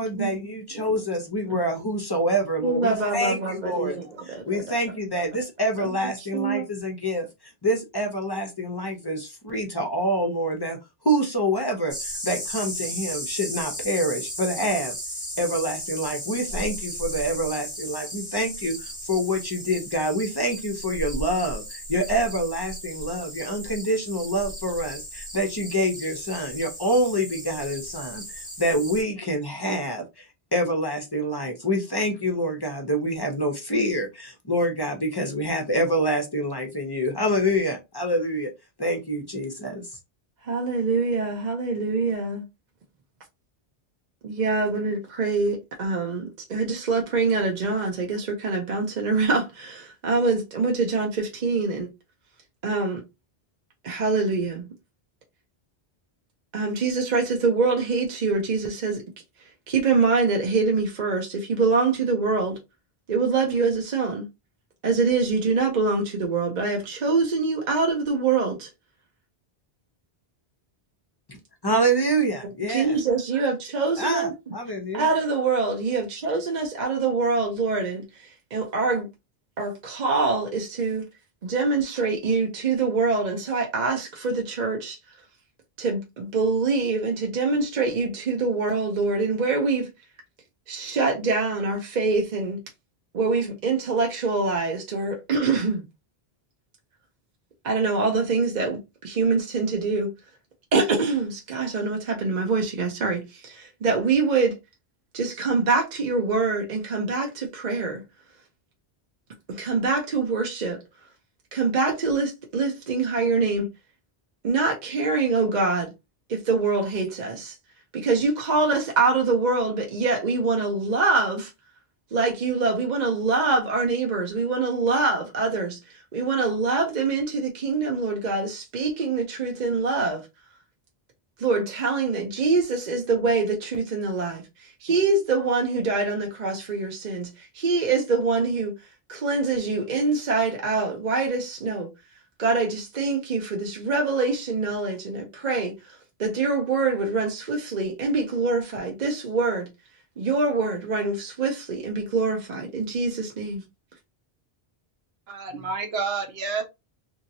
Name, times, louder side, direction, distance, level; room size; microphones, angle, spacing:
voice 1, 0.0-10.8 11.0-15.0 15.4-38.5 38.8-40.0 71.6-73.0 74.0-75.1, right 1 dB, 30° left, 0.6 m, -26 dB
voice 2, 2.6-4.8 5.8-5.9 6.3-6.6 40.5-42.4 44.2-51.9 52.6-53.0 53.8-54.7 56.5-59.0 59.7-62.6 63.1-64.3 64.8-68.7 72.7-74.3 74.9-79.1 79.6-81.0 81.4-85.0 85.8-89.9 90.7-92.6 93.1-95.8 97.6-100.1 100.7-104.6 105.1-108.0 109.5-110.8 111.5-113.7 114.4-115.9 116.3-117.5 117.9-121.5 122.1-130.2 131.4-138.7 139.1-141.9 142.4-149.7 150.2-153.6, right 4 dB, 50° right, 0.7 m, -24 dB
sound 1, 11.9-29.0, equal, 5° right, 1.2 m, -35 dB
voice 3, 155.3-156.6, right 4 dB, 70° right, 1.0 m, -29 dB
3.0 x 2.7 x 2.6 m
omnidirectional pair, 1.1 m